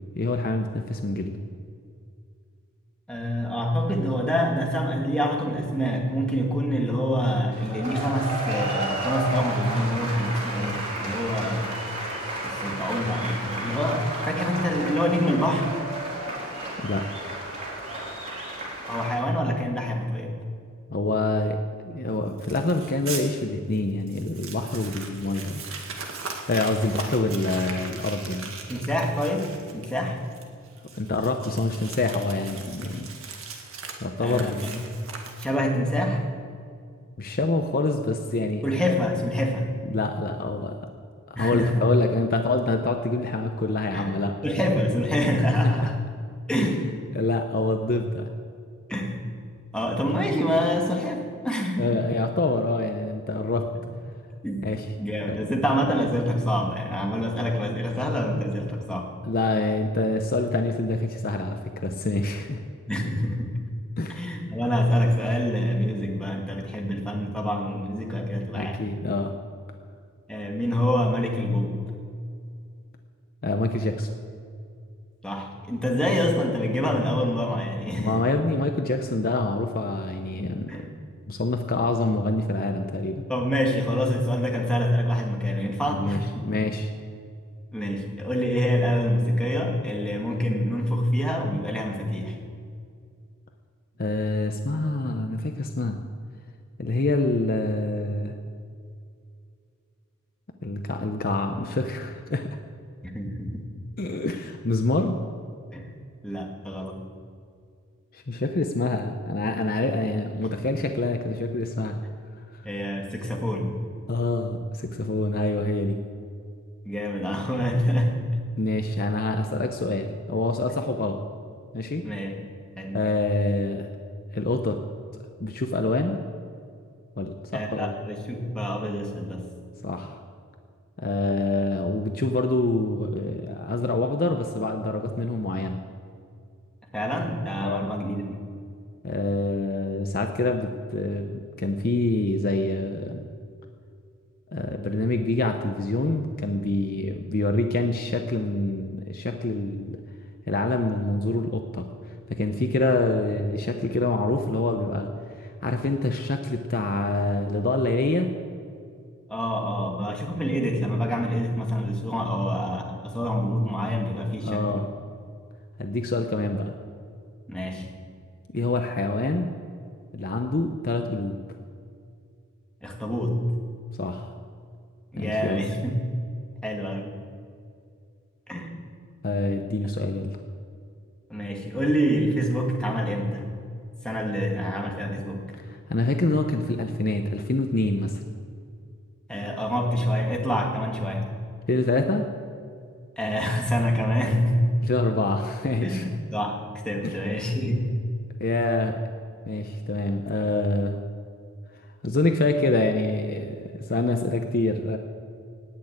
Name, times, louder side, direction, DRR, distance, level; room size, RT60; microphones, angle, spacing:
voice 1, 0.1-1.4 16.8-17.0 20.9-21.6 21.8-25.6 26.5-28.6 30.9-33.1 34.0-34.8 37.2-38.6 39.8-40.8 41.3-44.4 46.6-46.7 47.1-48.3 51.8-53.7 54.6-54.9 55.3-55.4 59.2-62.6 64.0-64.3 68.5-69.3 73.4-74.1 78.0-80.7 81.3-83.2 85.9-86.9 94.0-96.0 96.8-98.3 100.6-102.5 104.0-105.2 108.1-112.0 112.5-112.6 114.1-116.0 118.6-121.2 121.7-122.0 122.9-123.9 124.3-124.8 125.4-126.2 127.2-128.0 129.8-130.2 131.0-135.8 137.6-137.9 139.0-143.2 144.5-150.0 150.5-151.9 152.3-155.1 155.4-158.3 164.4-164.9 165.8-166.7 168.5-169.5 170.1-171.4 174.0-174.3 175.2-175.7 179.2-180.4 185.7-188.2 191.7-192.3 194.8-196.1 197.0-197.2 198.4-199.0 199.5-201.0 202.0-205.0, left 2 dB, 45° left, 5 dB, 0.7 m, -26 dB
voice 2, 3.1-11.8 12.4-15.7 18.9-20.4 26.8-27.0 27.4-27.5 28.7-30.2 34.2-34.8 35.4-36.2 38.6-39.7 41.4-41.9 43.9-44.1 44.4-46.0 46.5-46.9 48.9-49.2 49.7-52.0 54.4-54.6 55.0-59.1 61.9-62.0 62.9-63.5 64.1-68.8 70.3-71.8 75.2-78.2 80.7-80.8 83.3-86.5 87.7-92.4 103.0-103.7 105.7-105.9 106.2-107.0 110.4-110.8 112.6-113.7 116.9-118.2 120.7-120.8 122.0-122.4 122.8-123.0 127.5-129.5 136.9-138.2 159.3-164.8 167.5-167.9 172.8-173.5 175.1-176.1 176.6-177.1 178.5-178.8 181.3-183.5 184.0-185.5 189.3-191.3 193.2-194.6 195.8-197.9, equal, 5° left, -1 dB, 1.9 m, -26 dB
sound 1, 7.5-19.2, right 1 dB, 30° right, 3.7 m, -32 dB
Crumpling crinkling, 22.4-23.2 23.7-23.8 24.1-35.8, right 5 dB, 65° right, 2.0 m, -39 dB
18.5 x 6.6 x 8.6 m, 2.3 s
head